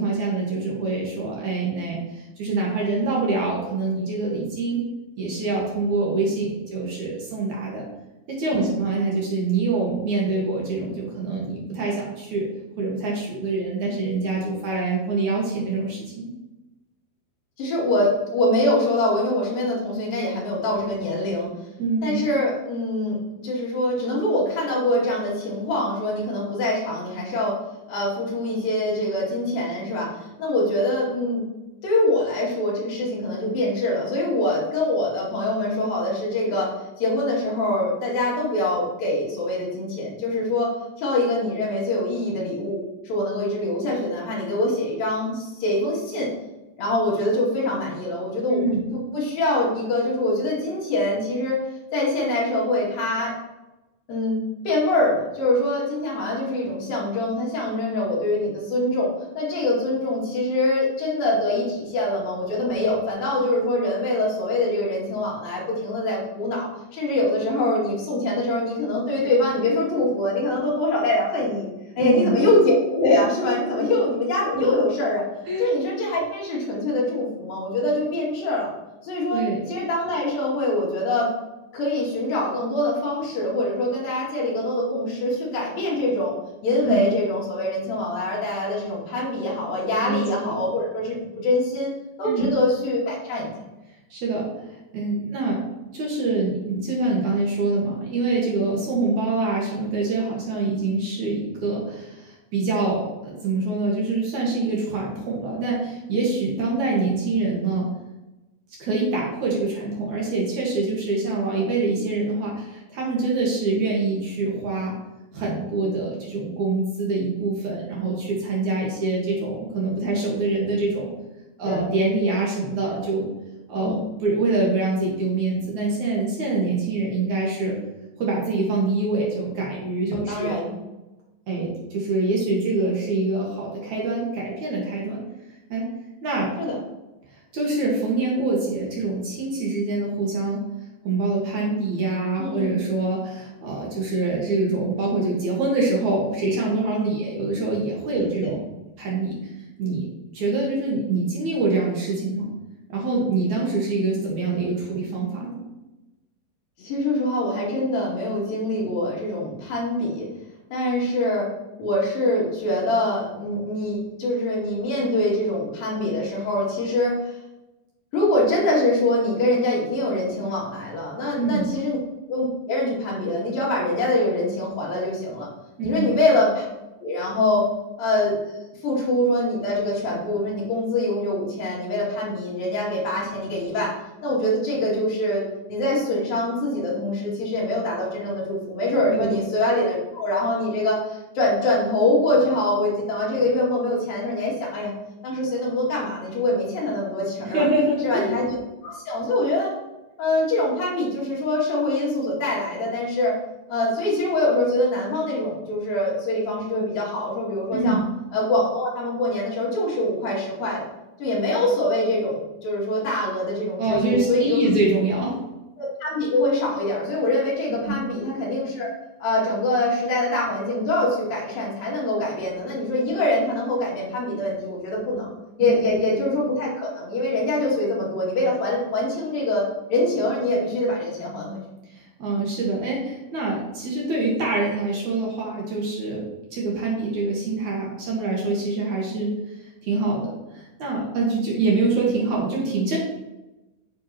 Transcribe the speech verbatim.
况下呢，就是会说，哎，那就是哪怕人到不了，可能你这个礼金也是要通过微信就是送达的。在这种情况下，就是你有面对过这种就可能你不太想去或者不太熟的人，但是人家就发来婚礼邀请那种事情？其实我我没有收到过，因为我身边的同学应该也还没有到这个年龄。但嗯。是，嗯，就是说只能说我看到过这样的情况，说你可能不在场，你还是要，呃，付出一些这个金钱是吧？那我觉得，嗯，对于我来说，这个事情可能就变质了。所以我跟我的朋友们说好的是这个结婚的时候儿，大家都不要给所谓的金钱，就是说挑一个你认为最有意义的礼物，是我能够一直留下去的，哪怕你给我写一张写一封信，然后我觉得就非常满意了。我觉得我不不嗯。不需要一个就是我觉得金钱其实在现代社会它，嗯，变味儿了。就是说金钱好像就是一种象征，它象征着我对于你的尊重。那这个尊重其实真的得以体现了吗？我觉得没有，反倒就是说人为了所谓的这个人情往来，不停地在苦恼，甚至有的时候儿你送钱的时候儿，你可能对于对方你别说祝福了，你可能都多少带点儿恨意。哎呀，你怎么又结婚了呀，是吧？你怎么又你们家怎么又有事儿啊？就是你说这还真是纯粹的祝福吗？我觉得就变质了。所以说其对。实当代社会，我觉得可以寻找更多的方式，或者说跟大家建立更多的共识，去改变这种因为嗯。这种所谓人情往来而带来的这种攀比也好啊，压力也好，没错。或者说是不真心，都值嗯。得去改善一下。是的，嗯，那就是你就像你刚才说的嘛，因为这个送红包啊什么的，这好像已经是一个比较呃，怎么说呢，就是算是一个传统了。但也许当代年轻人呢，可以打破这个传统，而且确实就是像老一辈的一些人的话，他们真的是愿意去花很多的这种工资的一部分，然后去参加一些这种可能不太熟的人的这种，呃，对。典礼啊什么的，就呃，不是为了不让自己丢面子。但现在现在的年轻人应该是会把自己放第一位，就敢于就哦，是当然。哎，就是也许这个是一个好的开端，改变的开端。哎，那是的。就是逢年过节这种亲戚之间的互相红包的攀比呀，或者嗯。说，呃，就是这种包括就结婚的时候，谁上多少礼，有的时候也会有这种攀比。你觉得就是你你经历过这样的事情吗？然后你当时是一个怎么样的一个处理方法呢？其实说实话，我还真的没有经历过这种攀比。但是我是觉得，你你就是你面对这种攀比的时候儿，其实如果真的是说你跟人家已经有人情往来了，那那嗯。其实你不用别人去攀比了，你只要把人家的这个人情还了就行了。你说你嗯。为了攀比，然后，呃，付出说你的这个全部，说你工资一共就五千，你为了攀比，人家给八千，你给一万，那我觉得这个就是你在损伤自己的同时，其实也没有达到真正的祝福。没准儿说你对。随完礼了之后，然后你这个转转头过去哈，我等到这个月末没有钱的时候，你还想，哎呀，当时随那么多干嘛呢？这我也没欠他那么多情儿啊，是吧？你还觉得不高兴。所以我觉得，呃，这种攀比就是说社会因素所带来的，但是呃，所以其实我有时候觉得南方那种就是随礼方式就会比较好。说比如说像，嗯。呃，广东啊，他们过年的时候就是五块十块的，就也没有所谓这种就是说大额的这种支哦，就是出，所以就心意最重要。对，攀比就会少一点儿。所以我认为这个攀比它肯定是，呃，整个时代的大环境都要去改善才能够改变的。那你说一个人他能够改变攀比的问题，我觉得不能，也也也就是说不太可能。因为人家就随这么多，你为了还还清这个人情儿，你也必须得把这个钱还回去。嗯，是的。哎，那其实对于大人来说的话，就是这个攀比这个心态啊，相对来说其实还是挺好的。那呃，就就也没有说挺好，就挺正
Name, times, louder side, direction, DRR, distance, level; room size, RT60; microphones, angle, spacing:
voice 1, 0.0-4.8 5.2-7.9 8.3-12.5 12.8-16.3 21.8-22.2 48.5-48.9 72.0-72.4 74.5-74.8 75.5-75.6 79.3-79.6 86.8-87.1 90.0-90.6 92.2-92.5 94.1-95.6 95.9-107.9 108.8-114.9 115.3-121.1 121.6-123.3 123.7-127.8 128.2-130.6 131.5-135.2 135.7-135.9 136.2-136.5 137.5-140.6 141.0-148.6 149.0-149.4 149.8-150.1 150.3-152.5 152.9-155.6 171.3-171.7 175.8-176.2 189.1-189.3 197.5-198.4 207.7-208.0 213.8-215.4 217.7-218.0 225.6-225.8 231.9-236.3 236.5-239.3 239.6-240.3 240.5-243.0, right 3 dB, 60° right, -3 dB, 2.1 m, -25 dB
voice 2, 17.6-21.5 22.0-27.5 27.9-31.5 31.8-36.7 37.0-40.7 41.0-42.8 43.0-46.3 46.8-51.6 51.9-53.3 54.1-71.7 72.0-75.2 75.6-78.7 79.0-81.3 81.7-86.3 86.6-91.9 92.2-93.6 121.7-121.9 123.8-124.0 130.1-130.7 136.6-136.8 142.4-142.7 148.1-148.5 156.8-160.3 160.7-161.5 161.8-167.4 168.1-172.0 172.3-175.5 175.8-176.7 177.0-177.6 178.0-178.4 178.8-183.9 184.2-194.9 195.2-197.6 198.0-198.6 198.8-199.7 200.2-203.3 203.7-208.0 208.3-210.8 211.2-214.6 215.8-218.9 219.2-225.3 225.6-229.6 229.9-231.6, left 1 dB, 55° left, -5 dB, 3.8 m, -24 dB
9.9 x 7.1 x 3.0 m, 1.0 s
omnidirectional pair, 5.6 m